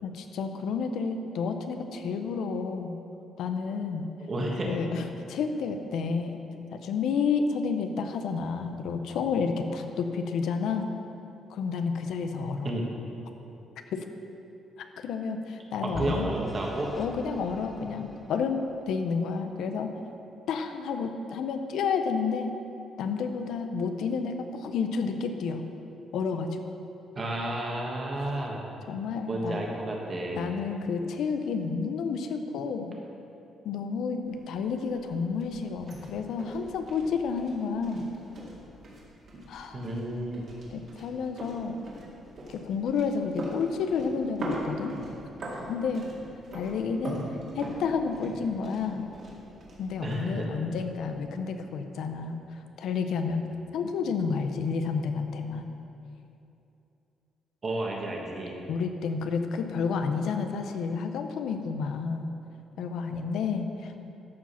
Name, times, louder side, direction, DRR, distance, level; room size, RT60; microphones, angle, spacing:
voice 1, 0.0-3.0 3.4-4.1 4.6-6.4 6.7-10.9 11.5-12.7 13.9-14.0 15.0-16.3 16.9-19.9 20.5-22.5 23.0-25.6 26.1-26.6 28.2-28.4 28.9-29.6 30.4-33.0 33.6-38.1 39.5-39.8 40.7-41.8 42.5-44.9 45.7-46.1 46.5-47.2 47.6-49.0 49.8-53.4 53.7-55.7 58.7-62.3 62.8-64.0, left 5 dB, 75° left, 6 dB, 0.7 m, -30 dB
voice 2, 4.3-4.7 12.6-12.8 15.8-17.0 27.1-28.6 29.3-30.4 39.7-40.4 50.0-50.5 57.6-58.6, right 1 dB, 30° right, -1 dB, 1.5 m, -31 dB
Vehicle / Engine, 15.9-18.9, left 2 dB, 15° left, 0.7 m, -41 dB
sound 1, 34.2-51.2, right 1 dB, 45° right, 2.2 m, -41 dB
13.5 x 5.0 x 5.7 m, 2.8 s
cardioid pair, 155°, 0 cm